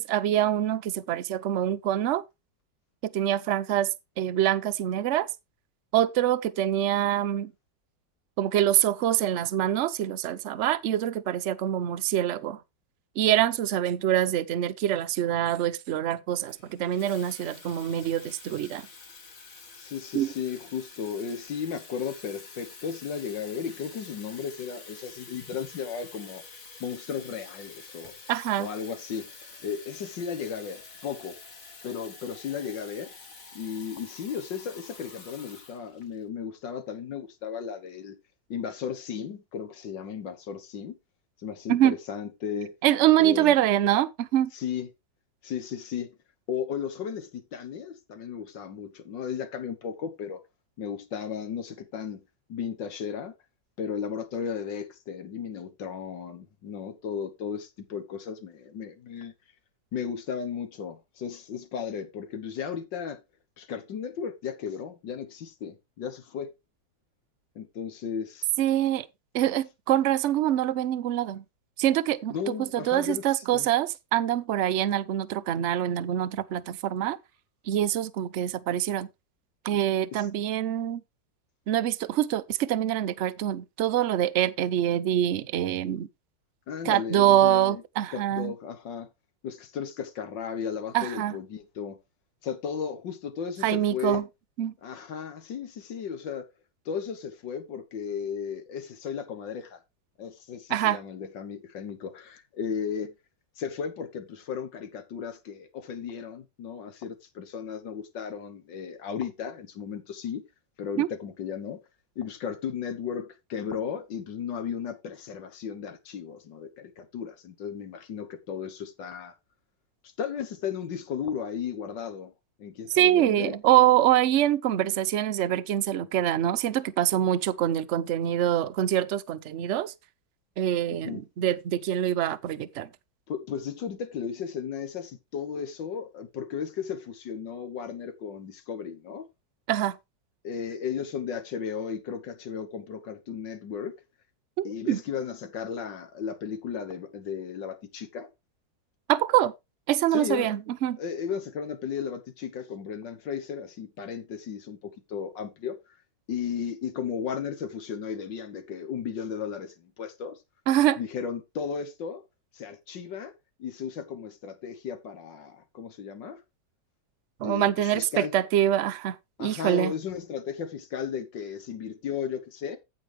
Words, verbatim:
había uno que se parecía como un cono, que tenía franjas eh, blancas y negras. Otro que tenía mm, como que los ojos en las manos y los alzaba. Y otro que parecía como murciélago. Y eran sus aventuras de tener que ir a la ciudad o explorar cosas, porque también era una ciudad como medio destruida. Sí, sí, sí, justo. Eh, sí, me acuerdo perfecto. Sí la llegué a ver y creo que sus nombres era, o sea, sí, literal se llamaba como Monstruos Reales o, o algo así. Eh, ese sí la llegué a ver, poco, pero, pero sí la llegué a ver. Y, y sí, o sea, esa, esa caricatura me gustaba, me, me gustaba, también me gustaba la del Invasor Sim, creo que se llama Invasor Sim. Se me hace uh-huh. interesante. Es un monito eh, verde, ¿no? Uh-huh. Sí, sí, sí, sí. O, o Los Jóvenes Titanes, también me gustaba mucho, ¿no? Ya cambia un poco, pero me gustaba, no sé qué tan vintage era, pero El Laboratorio de Dexter, Jimmy Neutron, ¿no? Todo, todo ese tipo de cosas me, me, me, me gustaban mucho. O sea, es, es padre, porque pues ya ahorita, pues Cartoon Network ya quebró, ya no existe, ya se fue. Entonces... Sí... Eh, con razón como no lo ve en ningún lado. Siento que no, tú, justo todas estas sí. cosas andan por ahí en algún otro canal o en alguna otra plataforma y esos como que desaparecieron. Eh, también no he visto, justo, es que también eran de Cartoon. Todo lo de Ed, Eddie, Eddie, eh, ah, Cat dale, Dog, ajá. Cat Dog, ajá. Los Castores Cascarrabia, La Vaca del Pollito. O sea, todo, justo todo eso Jaimico. Se fue. Ajá, sí, sí, sí, o sea... Todo eso se fue porque ese Soy la Comadreja, ese sí se llama el de Jaimico. Eh, se fue porque pues fueron caricaturas que ofendieron, ¿no? A ciertas personas, no gustaron eh, ahorita, en su momento sí, pero ahorita como que ya no. Y pues Cartoon Network quebró y pues no había una preservación de archivos, ¿no? De caricaturas. Entonces me imagino que todo eso está, pues tal vez está en un disco duro ahí guardado. Sí, o, o ahí en conversaciones de ver quién se lo queda, ¿no? Siento que pasó mucho con el contenido, con ciertos contenidos eh, de, de quién lo iba a proyectar. Pues, pues de hecho ahorita que lo dices en una de esas y todo eso, porque ves que se fusionó Warner con Discovery, ¿no? Ajá. Eh, ellos son de H B O y creo que H B O compró Cartoon Network y ves que iban a sacar la, la película de, de La Batichica. ¿A poco? Esa no sí, lo sabía. Iban, uh-huh. eh, iban a sacar una peli de La Batichica con Brendan Fraser, así paréntesis un poquito amplio, y, y como Warner se fusionó y debían de que un billón de dólares en impuestos, uh-huh. dijeron todo esto se archiva y se usa como estrategia para, ¿cómo se llama? Como eh, mantener fiscal. Expectativa. Ajá. Ajá, Híjole. Es una estrategia fiscal de que se invirtió, yo qué sé,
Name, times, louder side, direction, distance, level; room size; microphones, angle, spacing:
voice 1, 0.0-2.2 3.1-3.9 4.2-5.3 5.9-7.5 8.4-12.6 13.2-18.9 20.1-20.3 28.3-28.7 41.7-41.9 42.8-44.5 68.6-69.1 69.3-71.4 71.8-77.2 77.7-79.1 79.6-81.0 81.7-86.1 86.8-88.5 90.9-91.4 93.6-94.2 94.6-94.7 100.7-101.0 111.0-111.1 123.0-129.9 130.6-132.9 139.7-140.0 144.6-145.0 149.1-149.5 149.9-151.0 160.7-161.0 167.4-169.9, right 12 dB, 75° right, 0.6 m, -25 dB
Water tap faucet / Fill (with liquid), 16.5-36.2, left 4 dB, 50° left, 2.1 m, -48 dB
voice 2, 19.8-26.4 26.8-28.1 28.6-29.3 29.6-31.4 31.8-33.1 33.5-38.2 38.5-41.0 41.4-42.7 43.2-43.6 44.5-44.9 45.4-46.2 46.5-50.4 50.8-52.2 52.5-53.3 53.8-59.3 59.9-63.2 63.6-66.5 67.6-68.5 72.3-73.2 73.5-73.7 80.1-80.3 86.7-87.8 88.1-89.1 89.4-92.0 92.4-94.2 94.8-96.5 96.9-99.8 100.2-103.1 103.6-110.4 110.8-111.8 112.2-119.3 120.0-122.3 122.6-123.6 131.0-131.2 133.3-139.2 140.4-143.9 144.6-148.3 150.1-150.6 151.0-155.8 156.3-160.4 161.0-162.2 162.5-163.3 163.6-166.4 167.4-168.3 169.4-172.8, left 7 dB, 80° left, 1.9 m, -35 dB
15.0 x 5.3 x 3.3 m
omnidirectional pair, 2.0 m